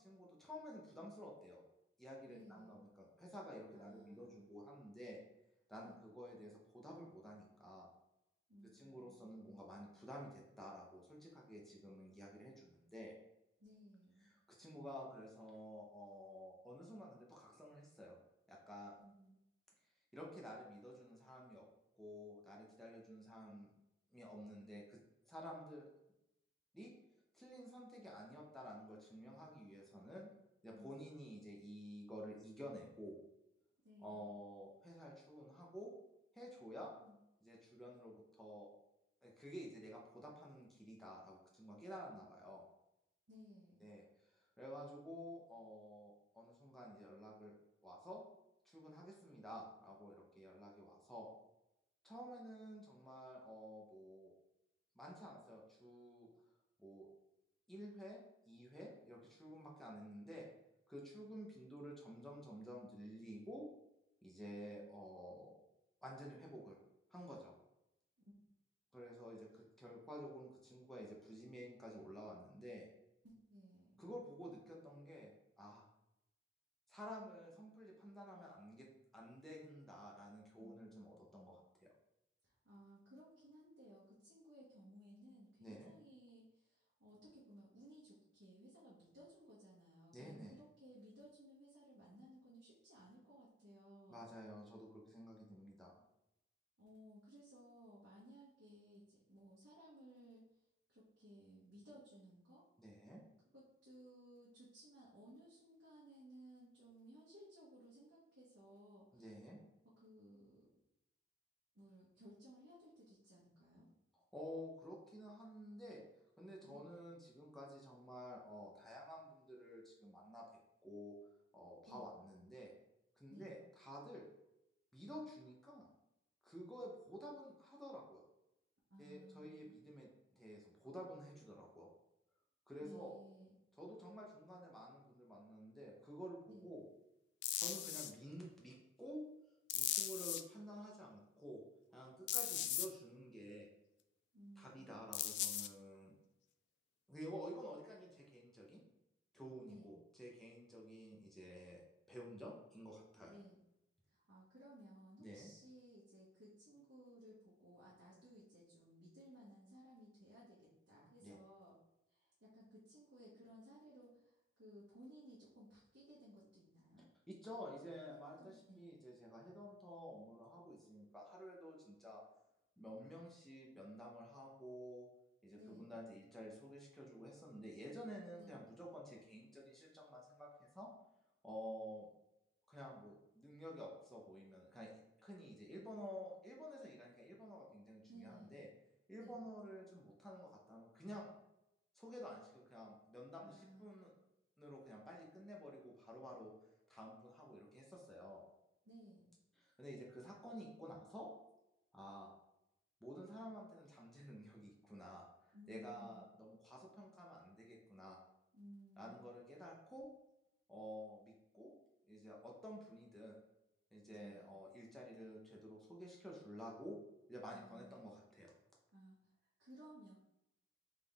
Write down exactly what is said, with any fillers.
친구도 처음에는 부담스러웠대요. 이야기를 나누니까 회사가 이렇게 나를 믿어주고 하는데 나는 그거에 대해서 보답을 못하니까 그 친구로서는 뭔가 많이 부담이 됐다라고 솔직하게 지금은 이야기를 해주는데 네. 그 친구가 그래서 어, 어느 순간 근데 또 각성을 했어요. 약간 음. 이렇게 나를 믿어주는 사람이 없고 나를 기다려주는 사람이 없는데 그 사람들이 틀린 선택이 아니었다라는 걸 증명하기 위해서는 이제 본인이 이제 이거를 이겨내고 네. 어, 회사에 출근하고 해줘야 이제 주변으로부터 그게 이제 내가 보답하는 길이다라고 그 친구가 깨달았나 봐요. 네. 네. 그래가지고 어, 어느 순간 이제 연락을 와서 출근하겠습니다라고 이렇게 연락이 와서 처음에는 정말 어, 뭐 많지 않았어요. 주 뭐 일 회, 이 회 이렇게 출근밖에 안 했는데 그 출근 빈도를 점점 점점 늘리고 이제 어, 완전히 회복을 한 거죠. 음. 그래서 이제 그 결과적으로 그 친구가 이제 부지메인까지 올라왔는데 음. 그걸 보고 느꼈던 게 아 사람을 섣불리 판단하면 안, 게, 안 된다라는 교훈을 좀 얻었던 것 같아요. 아 그렇긴 한데요. 그 친구의 경우에는 굉장히 네. 어, 어떻게 보면 운이 좋게 회사가 믿어준 거잖아요. 네네. 그렇게 믿어주는 회사를 만나는 건 쉽지 않을 것 같아요. 맞아요. 저도 그렇게 생각이 듭니다. 어, 그래서 만약에 이제 뭐 사람을 그렇게 믿어주는 거? 네. 그것도 좋지만 어느 순간에는 좀 현실적으로 생각해서 네. 어, 그 뭘 결정을 해야 될 때도 있지 않을까요? 어 그렇기는 한데 근데 저는 지금까지 정말 어, 다양한 분들을 지금 만나 뵙고 어, 봐왔는데 근데 네. 다들 믿어주니까 그거에 보답은 하더라고요. 아. 네, 저희의 믿음에 대해서 보답은 해주더라고요. 그래서 네. 저도 정말 중간에 많은 분들 만났는데 그거를 보고 저는 그냥 믿, 믿고 이 친구를 판단하지 않고 그냥 끝까지 믿어주는 게 음. 답이다라고 저는 이거 이건 어디까지 제 개인적인 교훈이고 네. 제 개인적인 이제 배운 점인 것 같아요. 네. 아 그러면 혹시 네. 이제 그 친구를 보고 아 나도 이제 좀 믿을 만한 사람이 돼야 되겠다 해서 네. 약간 그 친구의 그런 사례로 그 본인이 조금 바뀌게 된 것도 있나요? 있죠. 이제 말했다시피 이제 제가 헤드헌터 업무를 하고 있으니까 하루에도 진짜 몇 명씩 면담을 하고 이제 네. 그분들한테 일자리 소개시켜주고 했었는데 예전에는 그냥 무조건 제 개인적인 실적만 생각해서 어 그냥 뭐 능력이 없어 보이면 그냥 흔히 이제 일본어 일본에서 일하니까 일본어가 굉장히 중요한데 네. 일본어를 좀 못하는 것 같다면 그냥 소개도 안 시키고 그냥 면담도 십 분으로 그냥 빨리 끝내버리고 바로바로 다음 분 하고 이렇게 했었어요. 네. 근데 이제 그 사건이 있고 나서 아 모든 사람한테는 잠재 능력이 있구나. 음. 내가 너무 과소평가하면 안 되겠구나. 음. 라는 거를 깨닫고 어, 믿고 이제 어떤 분이든 이제 어, 일자리를 제대로 소개시켜 주려고 이제 많이 권했던 것 같아요. 아 그러면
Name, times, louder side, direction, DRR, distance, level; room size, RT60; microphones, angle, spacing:
voice 1, 0.0-1.6 2.0-5.2 5.7-7.9 8.6-13.1 14.2-18.2 18.5-18.9 20.1-21.6 22.0-23.7 24.1-25.0 25.3-25.9 26.7-26.9 27.3-30.3 30.6-33.2 34.0-35.9 36.3-36.9 37.4-38.7 39.2-42.6 43.8-44.0 44.6-47.5 47.8-48.2 48.7-51.3 52.0-54.3 55.0-56.3 56.8-57.1 57.7-58.2 58.5-60.5 60.9-63.7 64.2-65.5 66.0-66.8 67.1-67.5 68.9-72.9 74.0-75.3 75.6-75.8 76.9-78.9 79.1-81.9 85.6-85.9 90.1-90.6 94.1-96.0 102.8-103.2 109.1-109.6 114.1-116.0 116.4-121.1 121.5-122.7 123.2-124.2 124.9-125.9 126.4-128.2 129.0-131.9 132.7-133.1 133.8-136.8 137.6-139.2 139.7-141.6 141.9-143.7 144.6-146.1 147.1-148.8 149.3-153.4 155.2-155.5 161.2-161.4 167.3-172.2 172.8-175.1 175.4-180.9 181.4-182.1 182.7-184.9 185.2-188.7 189.1-191.3 191.9-194.1 194.6-196.5 196.9-198.4 199.6-201.3 201.9-202.3 203.0-208.2 209.0-210.1 210.7-211.7 212.1-213.3 213.9-217.0 217.3-218.5, equal, ahead, -4 dB, 0.7 m, -52 dB
voice 2, 2.3-2.8 3.7-4.5 5.8-6.0 8.5-9.3 13.6-14.3 19.0-19.3 30.7-30.9 33.8-34.4 37.0-37.1 43.3-43.9 64.6-64.8 68.3-68.4 73.2-74.0 80.6-80.7 82.4-86.7 87.0-94.2 96.8-100.5 100.9-102.6 103.5-109.3 110.0-110.7 111.7-113.9 116.6-116.8 121.9-122.1 123.3-123.6 128.9-129.8 132.8-133.6 136.5-136.7 144.3-145.1 149.6-149.9 153.3-153.6 154.1-161.7 162.1-167.1 168.1-168.9 175.6-175.9 178.4-178.6 188.1-188.6 189.2-189.3 193.4-193.9 198.8-199.3 205.5-206.3 208.5-209.3 214.1-214.5 217.5-218.1 218.9-219.1 219.6-220.1, equal, 85° right, -8 dB, 1.2 m, -60 dB
magnet contact noises, 137.4-138.1 139.7-140.4 142.3-142.9 145.1-145.7, left 12 dB, 65° left, 0.3 m, -38 dB
3.7 x 3.7 x 3.5 m, 0.85 s
head